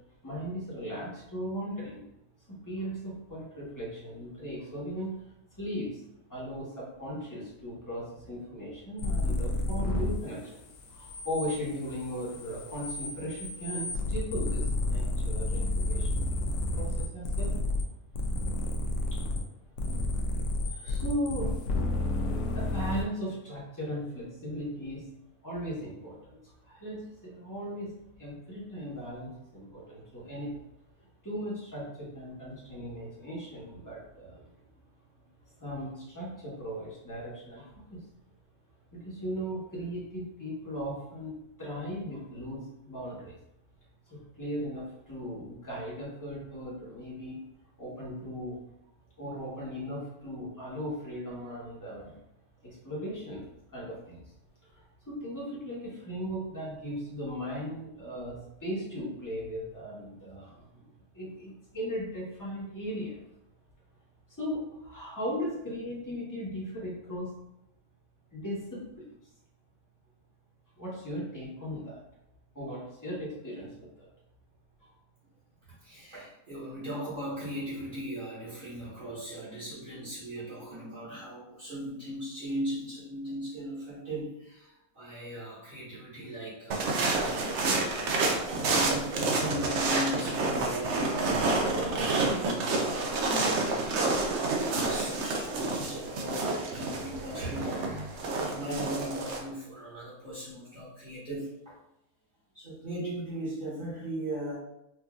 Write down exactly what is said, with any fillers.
Mind is relaxed or wandering. So periods of quiet reflection, breaks, or even sleeps allow subconscious to process information and uh, form new connections. Overscheduling or uh, constant pressure can stifle this natural information process as well. So the balance of structure and flexibility is always important. So balance is always every time balance is important. So any too much structure can constrain imagination, but uh, some structure provides direction and focus. Because you know, creative people often thrive with loose boundaries. So clear enough to guide effort, or maybe open to, or open enough to allow freedom and uh, exploration kind of things. So think of it like a framework that gives the mind uh, space to play with, and uh, it, it's in a defined area. So how does creativity differ across disciplines? What's your take on that? Or what's your experience with that? Yeah, when we talk about creativity uh, differing across uh, disciplines, we are talking about how certain things change and certain things get affected by uh, creativity, like for another person who's not creative. So creativity is definitely uh,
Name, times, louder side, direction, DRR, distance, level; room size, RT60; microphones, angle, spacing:
voice 1, 0.2-2.0 2.5-6.0 6.3-17.5 19.1-19.3 20.6-21.6 22.5-25.0 25.4-27.9 28.2-30.6 31.0-34.5 35.2-35.3 35.6-38.0 38.9-43.4 44.1-47.4 47.8-48.6 49.2-52.2 52.6-54.2 54.6-60.8 61.1-63.2 64.3-67.3 68.3-69.0 70.8-72.0 72.5-74.1 74.8-74.9, equal, 15° left, -6 dB, 1.0 m, -38 dB
sound 1, 9.0-10.2 10.5-17.8 18.1-19.4 19.8-23.0, left 2 dB, 90° left, 1.1 m, -31 dB
voice 2, 75.8-88.1 88.5-101.8 102.5-104.5, right 1 dB, 35° right, -12 dB, 1.4 m, -38 dB
sound 2, 86.7-99.4, right 3 dB, 65° right, 0.8 m, -29 dB
4.5 x 2.6 x 2.3 m, 0.85 s
omnidirectional pair, 1.6 m